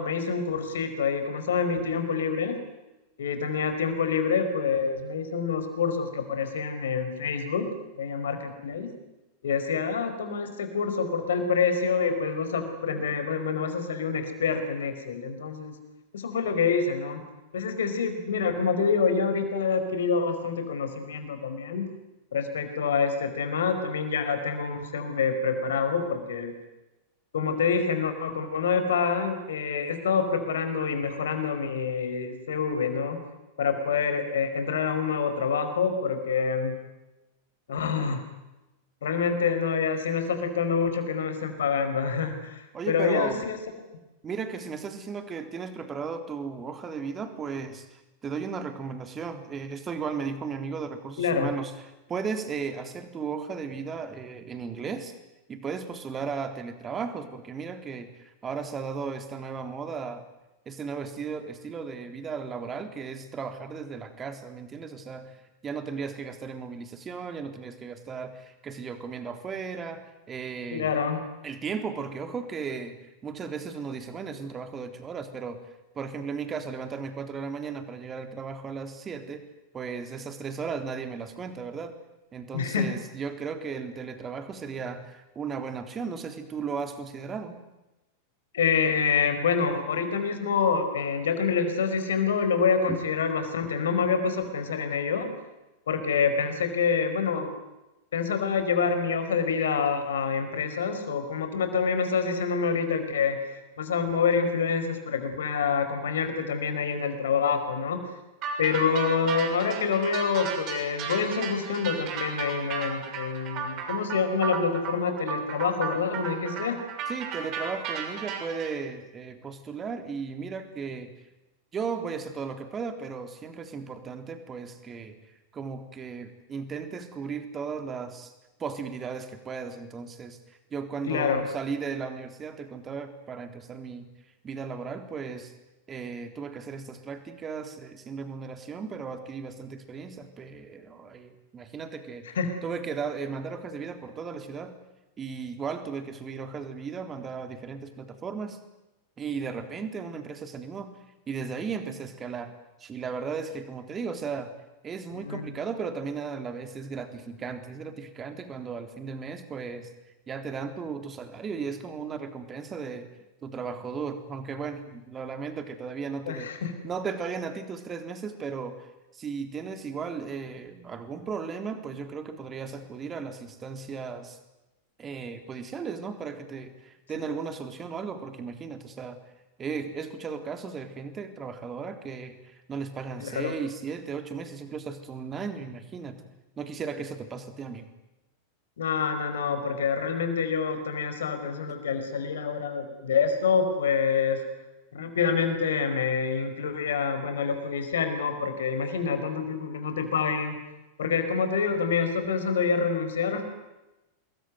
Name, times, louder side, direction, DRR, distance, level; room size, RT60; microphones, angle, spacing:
voice 1, 0.0-2.6 3.2-7.7 7.9-8.9 9.4-15.7 16.1-17.2 17.5-21.9 22.3-26.5 27.3-33.2 33.6-36.7 37.7-38.2 39.0-43.8 51.2-51.5 70.7-71.2 82.5-82.9 88.5-95.3 95.9-97.5 98.1-103.4 103.8-108.0 108.6-116.8 131.1-131.5 142.3-142.5 155.2-155.5 166.3-166.7 183.2-183.5 188.8-194.4 194.9-200.6 201.0-203.4, left 6 dB, 65° left, 8 dB, 4.9 m, -27 dB
voice 2, 42.7-43.5 44.2-47.9 48.2-51.7 52.1-55.1 55.5-60.2 60.7-65.4 65.6-70.9 71.4-73.0 73.2-75.6 76.0-79.5 79.7-82.0 82.3-87.6 92.9-93.0 117.1-121.1 121.7-125.2 125.5-128.3 128.6-130.4 130.7-134.1 134.4-135.5 135.9-142.4 142.6-144.8 145.2-148.6 149.2-150.9 151.3-152.5 152.8-154.5 154.8-159.9 160.3-163.1 163.4-166.5 166.8-168.9 169.1-174.4 175.0-179.2 179.6-186.2 186.6-187.9, right 5 dB, 20° right, 7 dB, 3.7 m, -35 dB
sound 1, 108.4-118.7, right 7 dB, 40° right, 6.5 m, -34 dB
27.5 x 21.5 x 9.5 m, 1.0 s
figure-of-eight pair, 90°, 0 cm